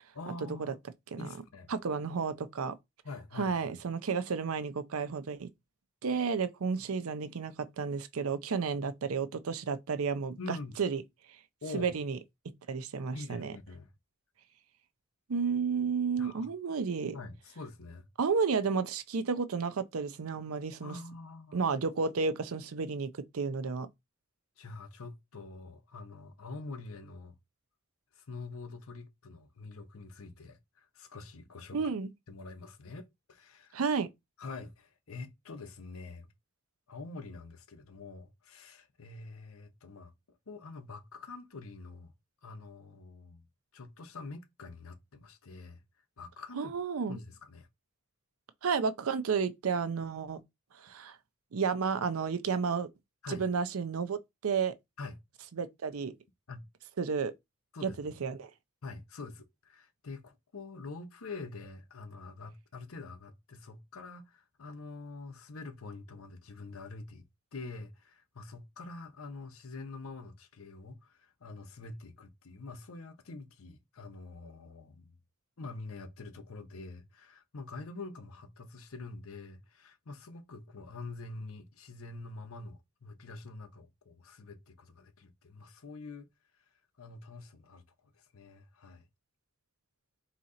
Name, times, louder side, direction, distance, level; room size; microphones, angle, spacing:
voice 1, 0.1-0.8 1.2-1.7 3.0-3.8 10.4-10.8 11.6-11.9 13.1-13.9 16.2-16.5 17.1-18.1 20.8-21.6 24.6-27.4 28.2-30.6 30.9-31.8 32.3-33.8 34.4-36.3 36.9-40.1 40.5-42.1 42.4-43.4 43.7-45.8 46.2-46.7 47.1-47.7 53.2-53.4 55.0-55.2 56.5-56.7 57.7-58.0 58.8-75.1 75.6-86.3 87.0-87.8 88.3-89.0, left 3 dB, 80° left, 0.8 m, -45 dB
voice 2, 1.7-2.8 3.4-5.5 6.0-11.0 11.7-12.2 12.7-13.5 15.3-17.2 18.2-21.0 21.5-23.9 31.7-32.1 33.7-34.1 46.6-47.2 48.6-50.4 50.8-51.2 51.5-52.9 53.3-54.7 55.5-56.1 57.0-57.3 57.8-58.5, right 5 dB, 90° right, 0.6 m, -32 dB
4.0 x 2.9 x 3.7 m
head